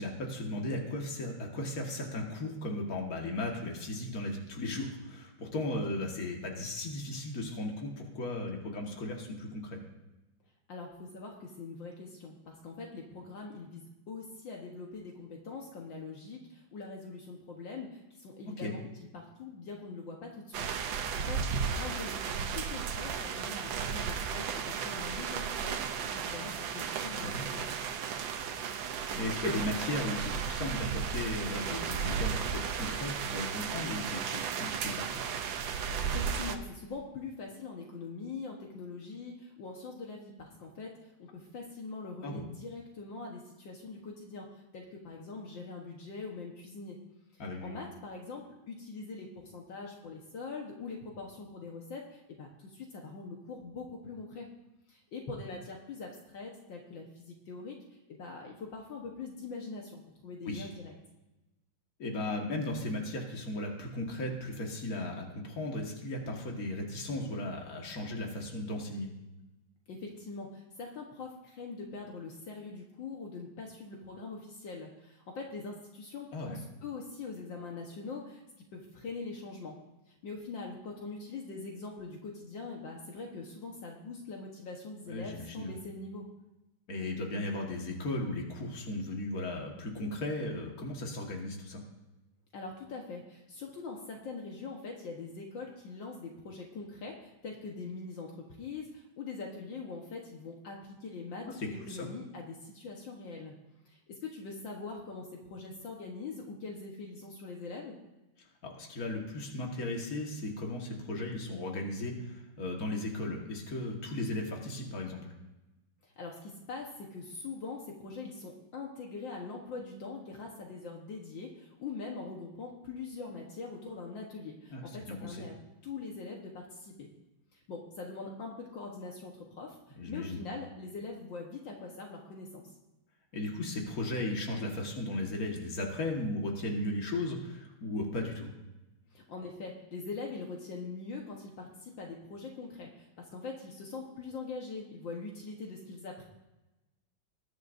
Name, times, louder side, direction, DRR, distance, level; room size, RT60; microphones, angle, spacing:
voice 1, 0.0-9.8 18.5-18.7 27.2-27.4 29.1-35.3 42.2-42.5 47.4-47.8 60.5-60.7 62.0-69.1 76.3-76.6 85.1-85.7 86.9-91.8 101.4-102.1 108.6-115.3 124.7-125.5 130.0-130.4 133.3-138.5, left 1 dB, 50° left, 0 dB, 2.1 m, -36 dB
voice 2, 10.7-18.8 19.1-20.7 21.2-21.4 21.7-27.7 36.0-47.0 47.3-54.5 54.9-57.8 58.1-60.9 69.9-79.8 80.2-86.3 92.5-103.5 103.9-108.0 116.0-125.6 125.8-127.1 127.5-129.8 130.1-132.7 139.1-146.2, left 4 dB, 70° left, 0 dB, 2.0 m, -43 dB
sound 1, 20.5-36.6, right 7 dB, 75° right, 1.5 m, -34 dB
20.5 x 10.5 x 2.7 m, 1.0 s
omnidirectional pair, 2.2 m